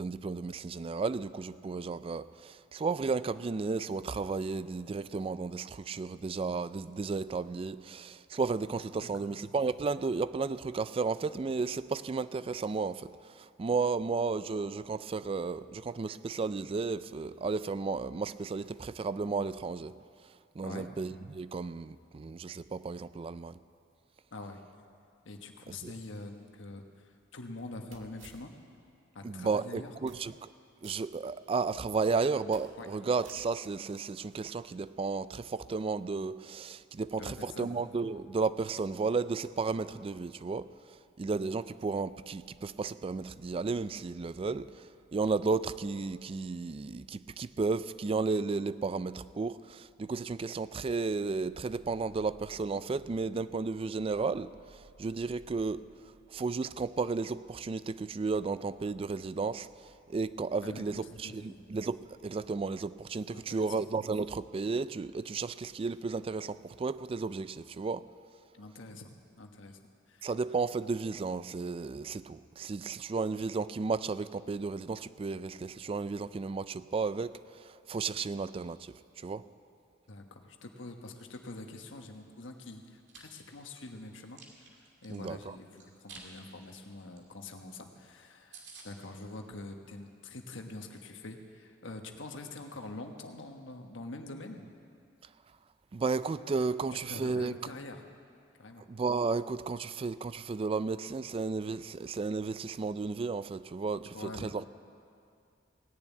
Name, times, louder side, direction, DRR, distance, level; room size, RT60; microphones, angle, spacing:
voice 1, 0.0-20.0 20.5-23.6 25.7-25.9 29.2-30.5 30.8-55.9 56.3-68.1 70.2-79.5 85.1-85.6 95.9-97.5 98.9-104.6, right 4 dB, 30° right, 16 dB, 0.3 m, -33 dB
voice 2, 9.0-9.4 20.6-20.9 24.3-24.6 25.2-28.5 29.1-29.9 32.8-32.9 37.2-37.8 60.6-61.6 63.3-63.8 68.5-69.8 70.1-70.3 80.1-84.4 85.0-94.7 97.0-98.0 98.6-98.8 104.1-104.5, left 2 dB, 80° left, 4 dB, 1.3 m, -45 dB
sound 1, 26.9-28.9 29.3-29.4 29.9-30.5 30.8-31.7 32.1-34.5, right 3 dB, 85° right, 1.6 m, -59 dB
Chewing mastication, 82.8-83.2 83.7-85.2 85.8-86.3 86.6-86.8 87.1-87.2 87.5-87.6 88.0-88.1 88.2-88.3 88.5-88.9, right 5 dB, 65° right, 2.3 m, -51 dB
17.5 x 7.1 x 9.3 m, 2.4 s
head